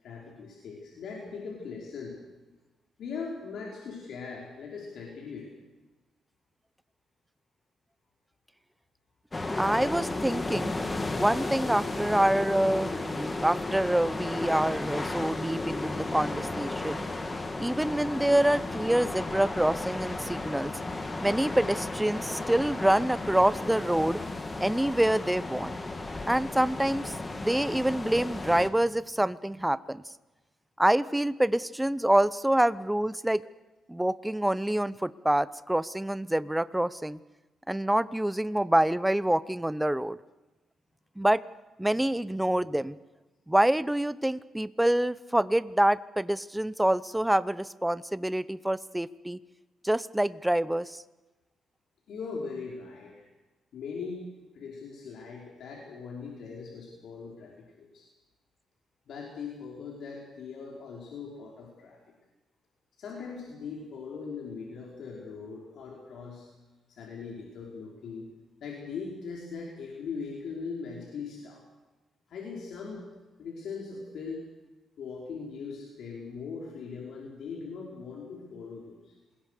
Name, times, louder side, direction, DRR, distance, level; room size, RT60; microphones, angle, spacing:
voice 1, 0.0-2.2 3.0-5.5 52.1-53.2 53.7-54.3 54.5-58.1 59.1-62.0 63.0-66.5 67.0-68.3 68.6-71.6 72.3-73.1 73.4-74.4 75.0-79.1, left 5 dB, 70° left, -2 dB, 5.3 m, -40 dB
sound 1, 9.3-28.7, left 2 dB, 20° left, 2.3 m, -34 dB
voice 2, 9.4-10.8 11.2-17.0 17.6-20.8 21.2-24.2 24.6-25.8 26.3-30.0 30.8-33.4 33.9-37.2 37.7-40.2 41.2-41.4 41.8-43.0 43.5-49.4 49.8-51.0, right 1 dB, 5° right, 17 dB, 0.8 m, -26 dB
27.5 x 21.0 x 6.8 m, 1.1 s
cardioid pair, 105°, 0 cm